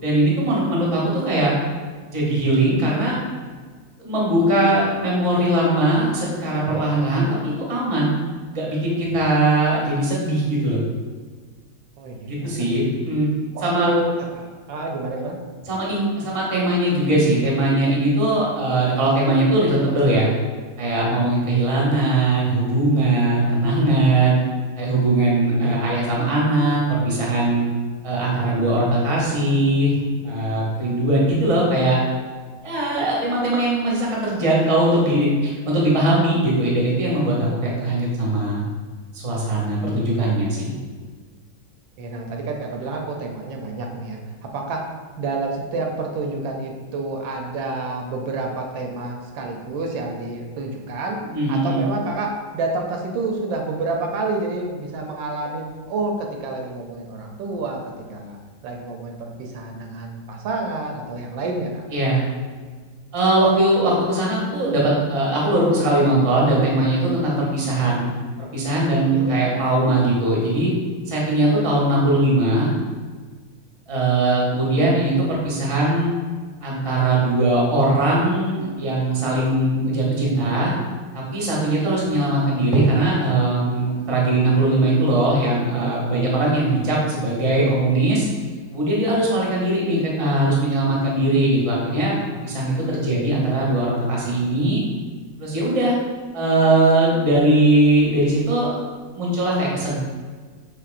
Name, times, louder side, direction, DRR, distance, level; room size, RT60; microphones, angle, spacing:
voice 1, 0.0-1.5 2.1-3.2 4.0-8.2 8.5-10.8 12.2-13.3 13.6-13.9 15.7-20.3 20.8-24.4 24.8-27.6 28.0-30.0 30.2-32.0 32.6-38.6 39.1-40.7 51.3-51.8 61.9-62.2 63.1-68.1 68.4-70.7 71.1-72.7 73.9-76.1 76.6-80.7 81.1-88.3 88.7-92.1 92.4-94.8 95.4-95.9 96.3-98.8 99.1-100.0, right 1 dB, 25° right, -4 dB, 0.6 m, -20 dB
voice 2, 12.0-12.7 13.5-15.4 25.5-26.0 42.0-44.8 45.2-51.2 51.5-58.4 58.6-61.8 69.1-69.4 82.0-82.1 87.6-87.7, right 3 dB, 75° right, 1 dB, 1.3 m, -29 dB
5.7 x 3.2 x 2.5 m, 1.5 s
omnidirectional pair, 2.2 m